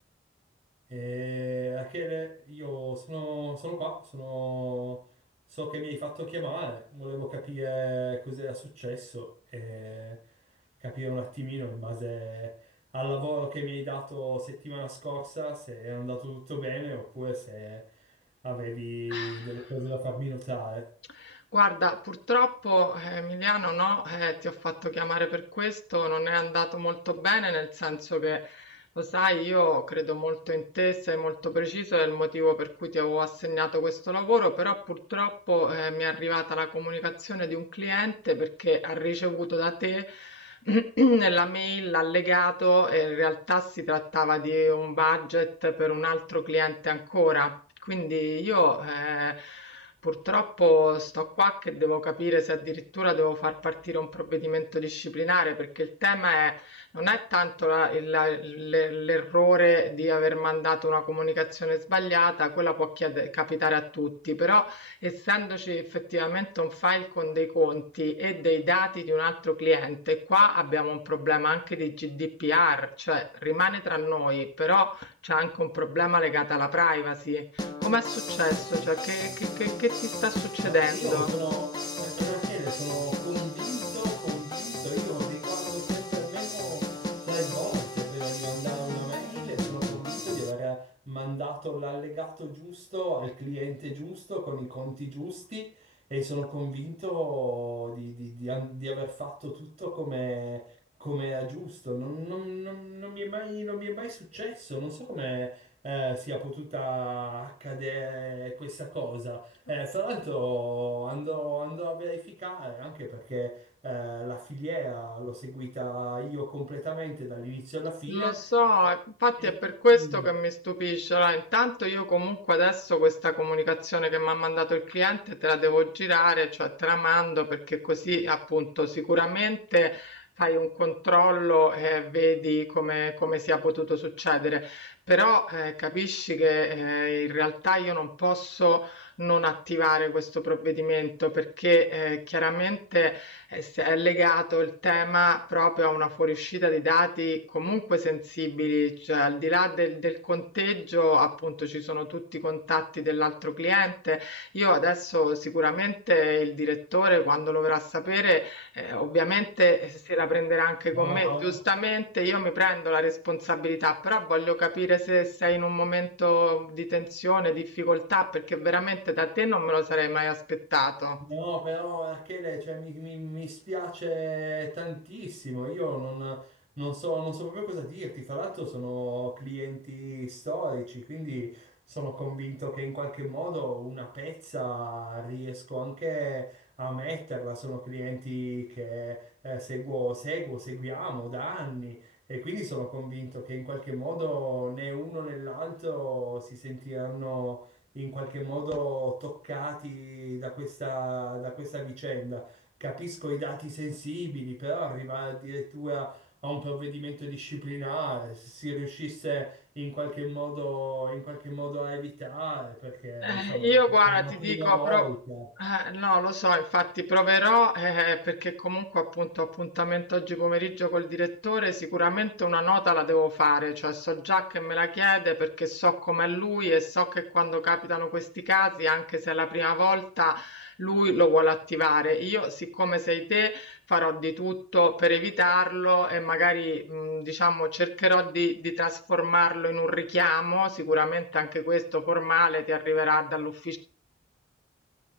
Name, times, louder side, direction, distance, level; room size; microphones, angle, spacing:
voice 1, 0.9-5.0 5.5-10.2 10.8-12.5 12.9-17.8 18.4-20.9 80.6-81.7 81.9-100.6 101.0-118.4 119.4-119.5 119.9-120.3 160.9-161.6 171.3-197.7 197.9-213.7 214.1-215.4, right 1 dB, 35° right, 7.2 m, -34 dB
voice 2, 19.1-19.5 21.3-47.5 47.8-81.3 118.1-171.2 213.2-215.0 215.6-243.8, left 2 dB, 85° left, 1.9 m, -25 dB
sound 1, 77.6-90.5, left 1 dB, 25° left, 1.0 m, -34 dB
17.0 x 8.6 x 3.4 m
head